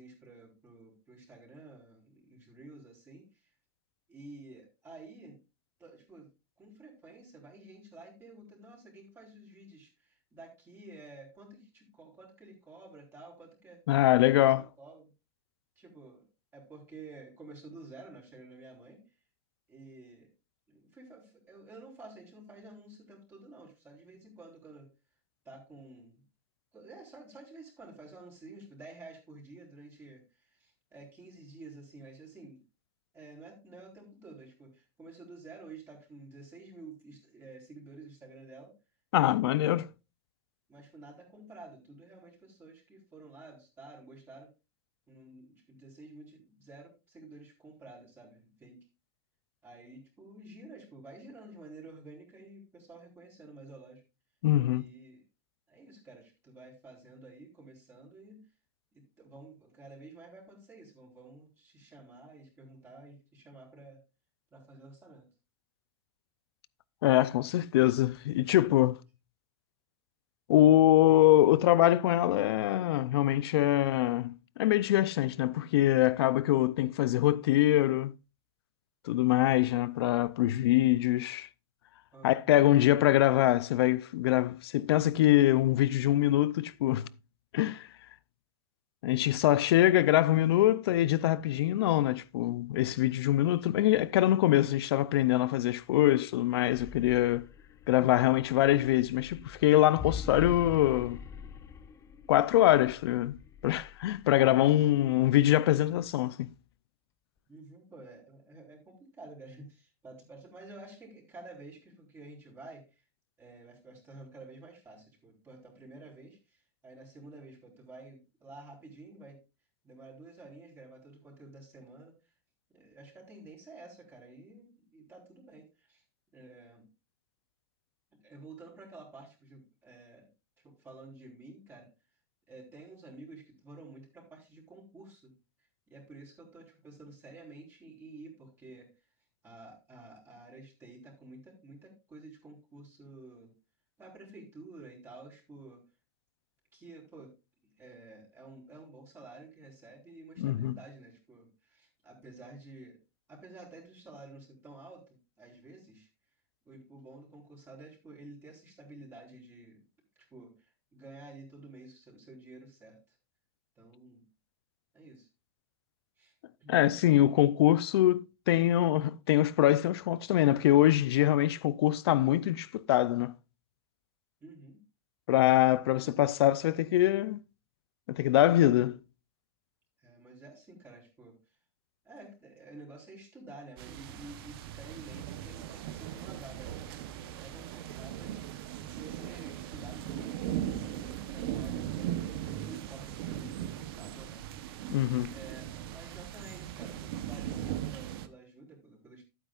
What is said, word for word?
para pro, pro Instagram, nos Reels, assim. E aí, to- tipo, com frequência vai gente lá e pergunta, nossa, quem que faz os vídeos daqui? É, quanto que te, co- quanto que ele cobra, tal, quanto que, a- Ah, que a pessoa legal. cobra? Tipo, é porque começou do zero na história da minha mãe. E fui fa- eu, eu não faço, a gente não faz anúncio o tempo todo, não. Tipo, só de vez em quando, quando tá com. É, só, só de vez em quando faz um anúncio, tipo, dez reais por dia durante é, quinze dias, assim, mas assim, é, não é, não é o tempo todo. É, tipo, começou do zero, hoje tá com dezesseis mil inst- é, seguidores no Instagram dela, Ah, mas, tipo, maneiro. mas tipo, nada comprado, tudo realmente pessoas que foram lá, visitaram, gostaram. Um, tipo, dezesseis mil, de- zero seguidores comprados, sabe? Fake. Aí, tipo, gira, tipo, vai girando de maneira orgânica e o pessoal reconhecendo mais a loja. Uhum. E é isso, cara. Tipo, tu vai fazendo aí, começando e, e t- vão, cada vez mais vai acontecer isso. Vão, vão te chamar e te perguntar e te chamar pra, pra fazer orçamento. É, com certeza. E tipo, o, o trabalho com ela é realmente é, é meio desgastante, né? Porque acaba que eu tenho que fazer roteiro, tudo mais, né? Para os vídeos. Aí Aham. pega um dia pra gravar, você vai gravar, você pensa que um vídeo de um minuto, tipo, a gente só chega, grava um minuto, aí edita rapidinho, não, né? Tipo, esse vídeo de um minuto, tudo bem que era no começo, a gente estava aprendendo a fazer as coisas, tudo mais, eu queria gravar realmente várias vezes, mas tipo, fiquei lá no consultório quatro horas, tá ligado? Pra, pra gravar um, um vídeo de apresentação, assim. Uhum, pô, é, é, é complicado, cara. Pra tu- pra tu- Mas eu acho que cada vez que, que a gente vai, é, vai, vai se tornando cada vez mais fácil. Tipo, pô, tua primeira vez, aí na segunda vez, pô, tu vai lá rapidinho, vai demorar duas horinhas, gravar todo o conteúdo da semana. É, acho que a tendência é essa, cara, e, e tá tudo bem. É, é, voltando para aquela parte, tipo, é, tipo, falando de mim, cara, é, tem uns amigos que foram muito pra parte de concurso. E é por isso que eu tô, tipo, pensando seriamente em ir, porque a, a, a área de T I tá com muita, muita coisa de concurso para prefeitura e tal, tipo, que, pô, é, é um, é um bom salário que recebe e uma Uhum. estabilidade, né? Tipo, apesar de, apesar até do salário não ser tão alto, às vezes, o, o bom do concursado é, tipo, ele ter essa estabilidade de, tipo, ganhar ali todo mês o seu, o seu dinheiro certo. Então, é isso. É, sim, o concurso tem, o- tem os prós e tem os contras também, né? Porque hoje em dia realmente o concurso está muito disputado, né? Uhum. Para para você passar, você vai ter que, vai ter que dar a vida. É, mas é assim, cara, tipo, é, é, o negócio é estudar, né? Mas, e, e, e ficar em mente que você vai concorrer a uma vaga, né? É complicado se você estudar muito para uma área que exige esforço muito, sabe? Uhum. É, mas exatamente, cara, pô, valeu pela, pela ajuda, pelo, pelos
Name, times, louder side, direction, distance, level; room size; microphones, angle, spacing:
voice 1, 0.0-3.5 4.1-5.4 5.8-6.3 6.6-13.8 14.4-15.1 15.8-16.2 16.5-19.0 19.7-20.3 20.7-24.9 25.4-26.2 26.7-32.6 33.1-38.7 39.1-39.7 40.7-44.5 45.1-48.9 49.6-54.0 54.7-55.2 55.7-58.4 58.9-64.0 64.5-65.3 82.1-82.5 91.4-91.5 104.5-104.8 107.5-113.0 113.4-119.4 119.8-122.1 122.7-126.0 126.3-126.9 128.1-130.3 130.6-131.9 132.5-135.3 135.9-138.9 139.4-143.5 144.0-145.8 146.7-147.3 147.8-153.0 153.3-156.1 156.7-159.8 160.2-163.2 163.8-164.2 164.9-165.3 166.2-166.3 166.6-166.8 174.4-174.8 175.7-176.2 180.0-181.4 182.0-194.5 195.3-199.2, right 2 dB, 20° right, 4.1 m, -51 dB
voice 2, 13.9-14.6 39.1-39.8 54.4-54.8 67.0-69.0 70.5-78.1 79.1-81.5 82.2-87.1 87.5-87.9 89.0-97.5 97.9-101.2 102.3-103.4 103.6-106.5 150.4-150.7 166.7-173.3 175.3-177.4 178.1-179.0 194.9-195.3, left 14 dB, 85° left, 0.5 m, -24 dB
sound 1, 96.6-104.7, left 6 dB, 25° left, 0.7 m, -44 dB
sound 2, 183.8-198.3, right 11 dB, 70° right, 1.0 m, -38 dB
11.5 x 9.1 x 2.4 m
supercardioid pair, 135°, 13 cm